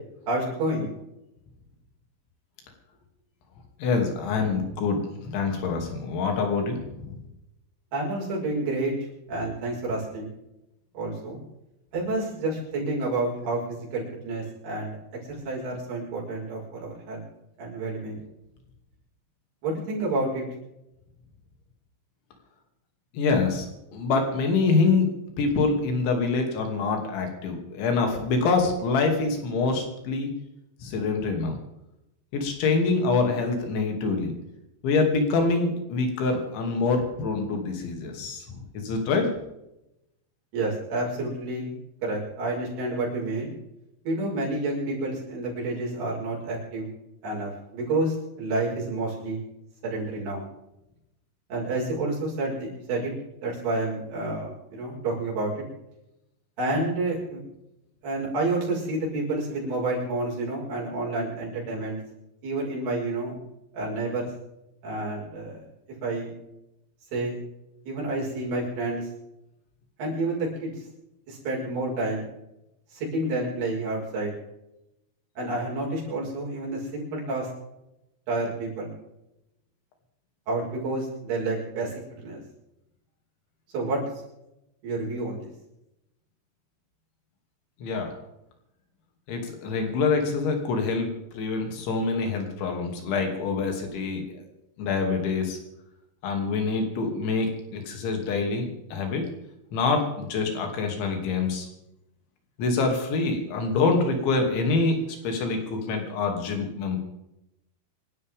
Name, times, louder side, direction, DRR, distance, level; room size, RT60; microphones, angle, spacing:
voice 1, 0.3-0.9 7.9-8.9 9.3-10.3 10.9-11.4 11.9-15.0 15.3-17.2 17.6-18.2 19.6-20.4 40.5-41.7 42.0-43.6 44.1-46.9 47.2-49.4 49.8-50.4 51.5-53.1 53.4-55.6 56.6-57.4 58.0-62.0 62.4-63.3 63.7-64.3 64.8-65.6 66.0-66.3 67.1-67.4 67.9-69.1 70.0-70.8 71.3-72.2 72.9-74.3 75.4-77.5 78.3-78.9 80.5-82.4 83.7-84.0 84.8-85.5, right 2 dB, 60° right, -3 dB, 7.5 m, -29 dB
voice 2, 3.8-7.2 23.1-23.7 23.9-25.1 25.4-30.3 30.8-31.6 32.3-34.3 34.8-39.3 87.8-88.1 89.3-94.4 94.8-95.6 96.2-99.3 99.7-101.7 102.6-107.0, left 4 dB, 85° left, 3 dB, 5.1 m, -25 dB
27.0 x 13.0 x 3.7 m, 0.88 s
omnidirectional pair, 5.2 m